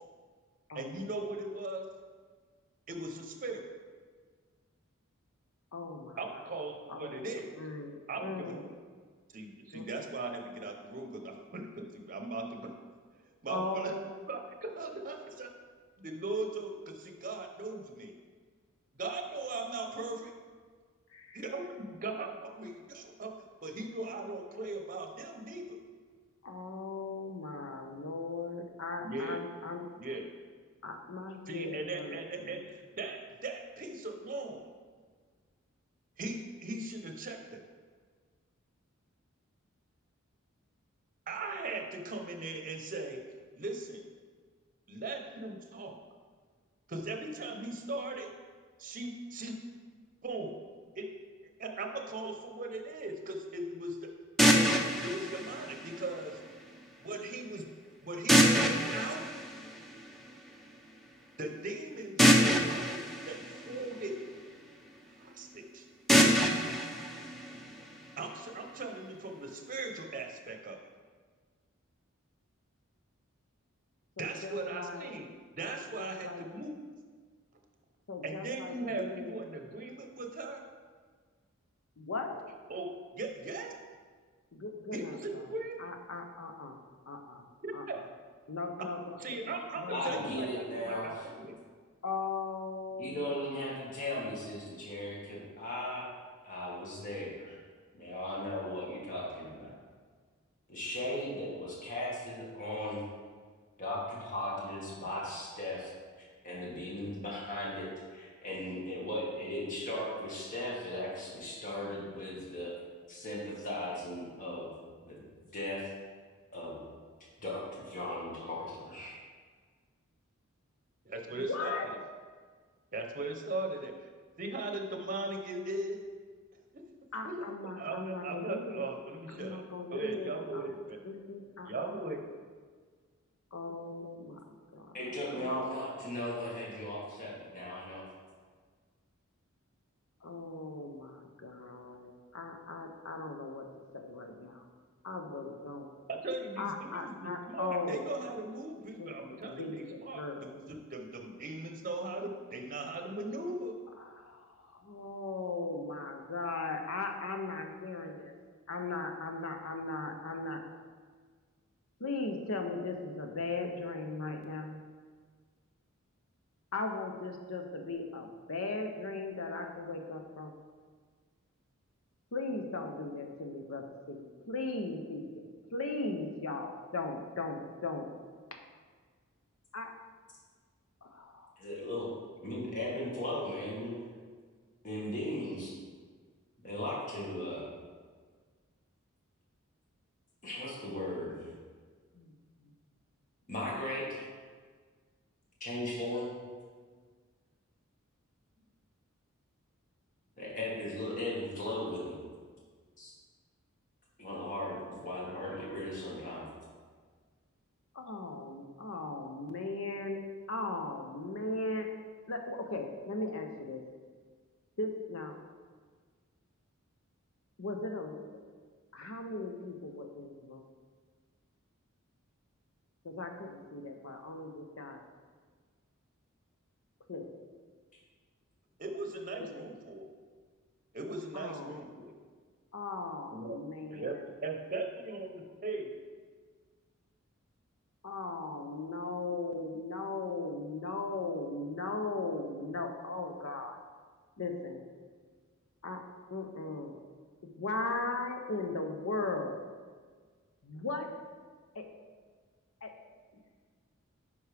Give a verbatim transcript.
And you know what it was? It was a spirit. Oh, I'm gonna call it what it is. Mm. I'm gonna see. See, that's why I had to get out the room because I'm, I'm about to go. My, oh. The Lord told, because see, God knows me. God know I'm not perfect. God already know, but He know I don't play about Him neither. Oh my Lord! I, yeah, I'm, I'm, yeah. I, my see, head and that, and, and that, that piece alone, he, he should have checked it. I had to come in there and say, "Listen, let him talk," because every time he started, she, she, boom. It, I'm gonna call it for what it is, because it was the, it was demonic. Because what he was, what he was putting out, the demons that hold it hostage. I'm, I'm telling you from the spiritual aspect of it. That's what I seen. That's why I had to move. And then you have people in agreement with her. What? Oh, yeah, yeah. Good, good he was in agreement. Uh, uh, uh, uh, uh, uh, uh. No, no, no. See, I'm, I'm gonna tell you like, like I see it. Oh. You don't even have to tell me, Sister Cherry, because I, I was there. Now I know what you're talking about. The shade that was casted on Doctor Hodges by Steph and the demons behind it. And it what it didn't start with Steph, it actually started with the sympathizing of the death of Doctor John MacArthur. That's where it what? started at. That's where it started at. See how the demonic it is? I, I'm not. I'm, I'm not. I'm not. Oh, let me shut up. Go ahead. Y'all go ahead, man. Y'all go ahead. Oh my God. It took me all night to know what had you upset, but now I know. Oh my God. I I, I don't know what to say right now. I really don't. I tell you, these I, demons I, I, are smart. Oh, they know how to move people. I'm telling you, they smart. Them, them, them demons know how to, they know how to maneuver. Oh my God. I, I'm not hearing this. I'm not, I'm not, I'm not, I'm not. Please tell me this is a bad dream right now. I want this just to be a bad dream that I can wake up from. Please don't do that to me, Brother C. Please, Deacon. Please, y'all. Don't, don't, don't. I. Look, I mean, ebb and flow, man. Them, them demons, they like to, uh, what's the word? Migrate, change form. There's a little ebb and flow with them. One of the hard, why they're hard to get rid of sometimes. Oh, oh man, oh man. Let, okay, let me ask you this. This now, was it a? How many people were in the room? Because I couldn't see that part. Only just got clipped. It was a nice room for it. It was a nice oh. room for it. Oh man. Especially on the stage. Oh no, no, no, no, no. Oh God. Listen. I, mm-mm. Why in the world? What?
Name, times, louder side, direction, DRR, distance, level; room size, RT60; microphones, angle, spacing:
voice 1, 0.7-1.9 2.9-3.6 6.2-7.5 8.1-8.6 9.3-12.7 13.4-13.9 14.3-15.5 16.0-18.1 19.0-20.3 21.3-23.3 23.6-25.8 29.0-29.4 30.0-30.3 31.5-34.6 36.2-37.6 41.3-43.2 43.6-44.0 44.9-46.0 46.9-48.3 48.8-49.6 50.2-50.5 51.0-51.1 51.6-54.1 55.0-56.4 57.0-57.7 58.0-59.2 61.4-64.2 65.2-65.9 68.2-70.8 74.2-75.3 75.5-76.8 78.2-80.6 82.7-83.8 84.9-85.9 87.6-88.0 88.8-88.9 89.2-91.5 121.0-121.9 122.9-124.1 124.4-126.0 126.7-126.8 127.2-129.6 129.9-131.0 131.7-132.3 146.1-153.8 228.8-230.1 230.9-232.1 233.3-233.5 233.9-234.1 234.4-235.9, right 2 dB, 40° right, 4 dB, 0.8 m, -39 dB
voice 2, 5.7-6.4 6.9-7.3 7.6-8.7 9.7-10.0 13.5-14.0 21.1-21.4 26.4-29.9 30.8-32.6 74.2-75.1 76.0-76.4 78.1-79.4 82.0-82.4 84.5-85.4 85.8-86.8 87.1-87.4 87.7-87.8 88.5-90.3 92.0-93.8 121.3-121.9 127.1-128.8 129.3-130.7 131.0-132.0 133.5-135.0 135.4-135.5 140.2-143.7 143.9-144.7 145.0-145.9 146.6-148.1 149.0-150.5 154.0-158.3 158.7-160.6 162.0-164.8 166.7-170.5 172.3-178.1 179.7-179.9 181.0-181.5 192.1-192.3 192.6-192.7 205.6-205.8 207.9-210.2 210.5-211.9 212.3-213.8 214.8-215.3 217.6-218.4 218.9-220.6 223.0-225.0 227.1-227.3 229.4-229.5 231.3-232.0 232.7-234.2 238.0-243.8 244.4-244.8 245.8-246.0 246.3-247.0 247.6-249.5 250.6-251.1 251.7-251.8 252.8-252.9, left 3 dB, 75° left, 4 dB, 0.8 m, -38 dB
sound 1, 54.4-56.4 58.3-60.3 62.2-64.4 66.1-68.1, equal, ahead, 0.7 m, -27 dB
voice 3, 89.9-91.3 93.0-96.0 96.4-97.6 97.9-99.7 100.7-103.0 103.8-105.9 106.2-112.7 113.1-114.7 115.0-115.2 115.5-115.9 116.5-116.9 117.4-119.1 134.9-138.0 181.6-182.1 182.4-183.9 184.8-185.7 186.6-187.7 190.4-191.5 193.5-194.3 195.6-196.4 200.4-202.2 203.0-203.1 204.2-206.5, left 1 dB, 40° left, -4 dB, 1.7 m, -37 dB
9.4 x 5.3 x 3.4 m, 1.6 s
head